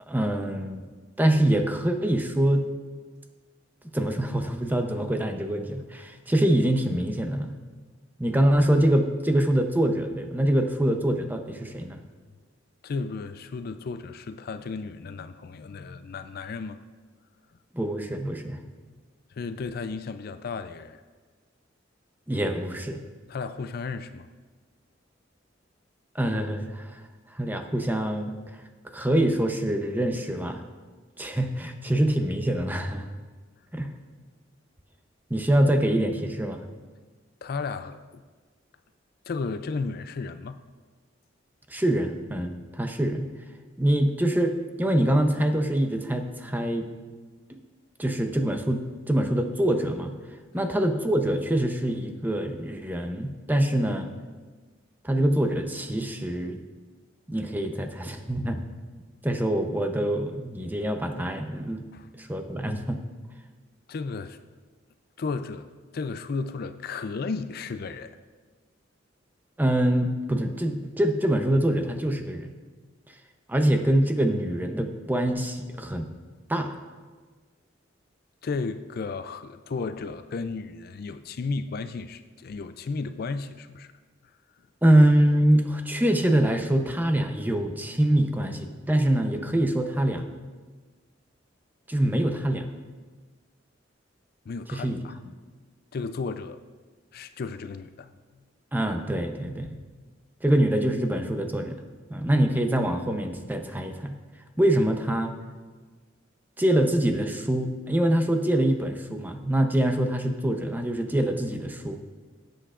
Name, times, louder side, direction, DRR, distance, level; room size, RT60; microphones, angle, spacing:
voice 1, 0.1-0.8 1.2-2.6 3.9-7.5 8.2-12.0 17.7-18.6 22.3-23.0 26.1-27.0 27.3-28.4 28.9-30.6 31.2-33.1 33.7-33.9 35.3-36.7 41.7-43.3 43.8-46.9 48.0-48.8 49.1-50.2 50.5-54.1 55.0-56.6 57.3-58.7 59.2-61.9 62.2-63.0 69.6-72.5 73.5-76.1 76.5-76.8 84.8-90.3 91.9-92.7 94.7-95.0 98.7-99.7 100.4-101.8 102.1-104.1 104.6-105.4 106.6-112.0, right 1 dB, 10° right, 5 dB, 0.7 m, -24 dB
voice 2, 12.8-16.8 19.4-21.0 23.3-24.3 37.4-38.2 39.3-40.6 50.5-50.7 61.9-62.1 63.9-64.4 65.2-65.7 65.9-68.2 78.4-83.9 94.5-95.2 95.9-96.6 97.1-98.1, left 4 dB, 55° left, 11 dB, 0.4 m, -34 dB
17.5 x 7.8 x 2.5 m, 1.4 s
head